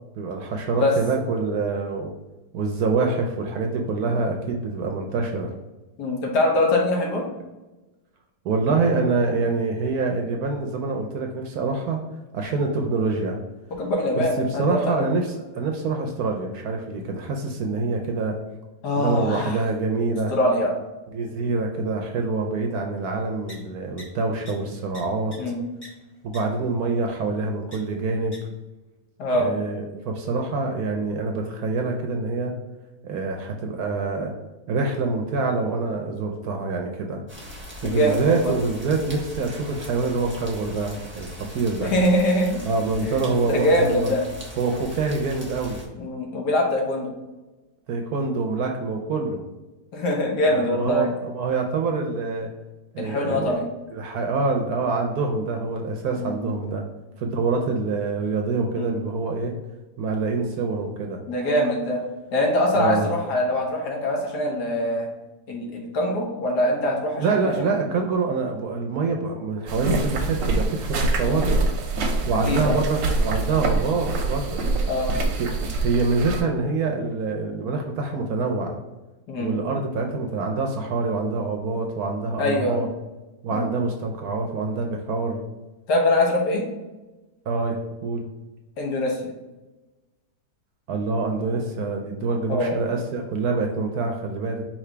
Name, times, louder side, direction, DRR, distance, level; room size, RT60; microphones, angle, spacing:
voice 1, 0.2-2.1 2.5-5.5 8.4-12.0 12.3-13.4 14.2-18.4 18.9-20.3 21.1-25.3 26.2-28.4 29.3-32.6 33.0-34.3 34.7-37.2 37.8-41.9 42.6-44.1 44.6-45.8 47.9-49.4 50.5-52.5 52.9-53.6 53.9-56.8 57.2-59.6 60.0-61.2 62.7-63.1 67.2-71.6 72.3-74.6 75.4-78.7 79.4-82.9 83.4-85.4 87.5-88.3 90.9-94.6, right 3 dB, 70° right, 2 dB, 1.0 m, -26 dB
voice 2, 6.0-7.3 13.7-15.0 18.8-19.6 20.3-20.7 25.4-25.6 29.2-29.5 37.8-38.5 41.8-42.5 43.0-43.2 43.5-44.2 46.0-47.1 49.9-51.1 53.0-53.7 56.1-56.4 58.7-59.0 61.3-62.0 62.3-65.1 65.5-67.7 71.2-71.4 72.5-72.8 74.9-75.1 79.3-79.6 82.4-82.8 83.5-83.7 85.9-86.7 88.8-89.3 92.5-92.8, left 1 dB, 70° left, 0 dB, 1.5 m, -23 dB
sound 1, 23.5-23.6 24.0-24.1 24.5-24.6 24.9-25.0 25.3-25.4 25.8-25.9 26.3-26.4 27.7-27.8 28.3-28.4, left 1 dB, 20° left, 0.8 m, -41 dB
sound 2, 37.3-45.9, equal, 10° right, 0.7 m, -40 dB
sound 3, 69.7-76.4, right 3 dB, 90° right, 1.4 m, -25 dB
4.9 x 2.9 x 3.3 m, 1.1 s
omnidirectional pair, 1.9 m